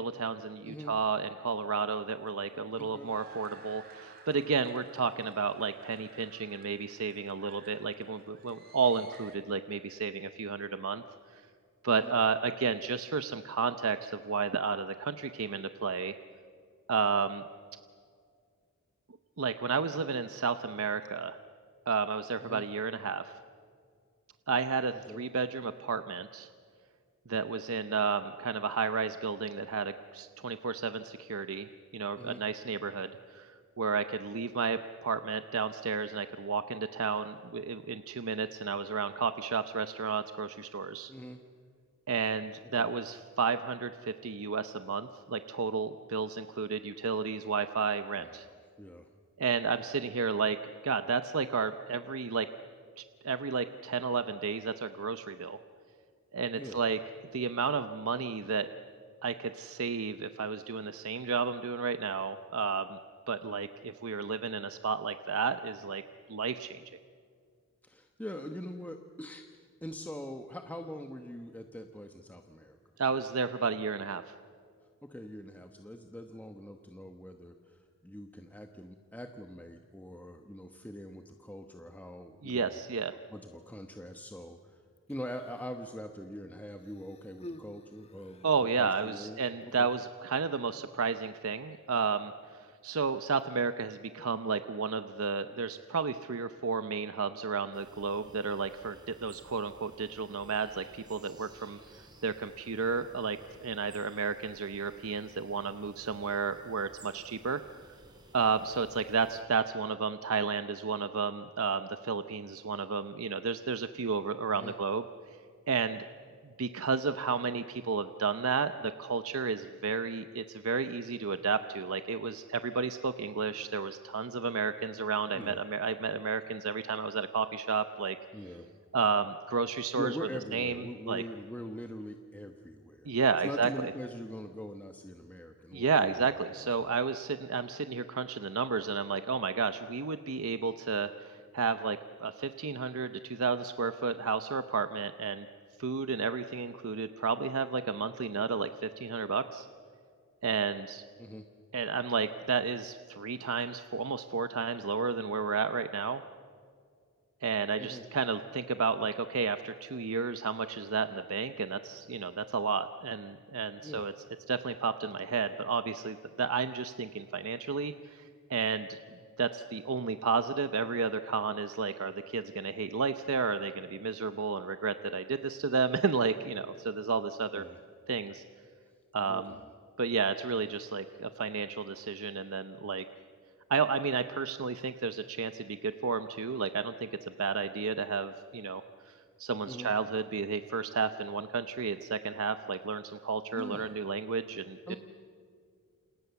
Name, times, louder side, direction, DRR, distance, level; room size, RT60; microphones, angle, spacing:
voice 1, 0.0-11.0 11.3-11.4 11.8-16.2 16.9-17.4 19.4-21.4 21.9-23.4 24.5-26.5 27.3-41.1 42.1-48.5 49.4-50.6 50.8-52.5 53.0-55.6 56.3-57.0 57.3-58.7 59.2-63.0 63.3-66.0 66.3-66.8 73.0-74.3 82.4-83.2 88.4-107.6 108.3-115.4 115.7-116.1 116.6-128.2 128.9-130.2 130.5-131.2 133.0-133.9 135.7-145.5 145.8-149.7 150.4-151.0 151.7-156.2 157.4-164.1 164.5-169.0 169.4-177.6 178.1-178.4 179.1-179.6 180.0-183.0 183.7-195.0, right 5 dB, 70° right, 10 dB, 0.8 m, -32 dB
sound 1, 1.4-9.3, right 5 dB, 45° right, 3.2 m, -55 dB
voice 2, 2.8-3.1 11.9-12.1 22.4-22.6 25.1-25.2 32.2-32.4 41.1-41.4 42.7-42.9 48.1-49.1 49.7-49.8 56.6-56.8 67.8-72.8 73.1-73.2 75.0-82.8 83.3-84.8 85.1-88.5 88.8-89.4 89.8-89.9 114.5-114.7 125.3-125.6 128.3-128.7 129.9-133.1 133.4-136.4 136.8-136.9 151.2-151.5 157.8-158.0 163.8-164.1 177.5-177.8 179.2-179.7 189.7-189.9 193.5-194.0 194.9-195.0, equal, 5° left, 5 dB, 1.1 m, -43 dB
Human voice, 85.0-85.9 86.8-88.7 89.6-89.8, left 1 dB, 30° left, 1.2 m, -50 dB
sound 2, 97.7-109.4, right 2 dB, 20° right, 4.0 m, -57 dB
29.0 x 27.5 x 7.0 m, 2.2 s
head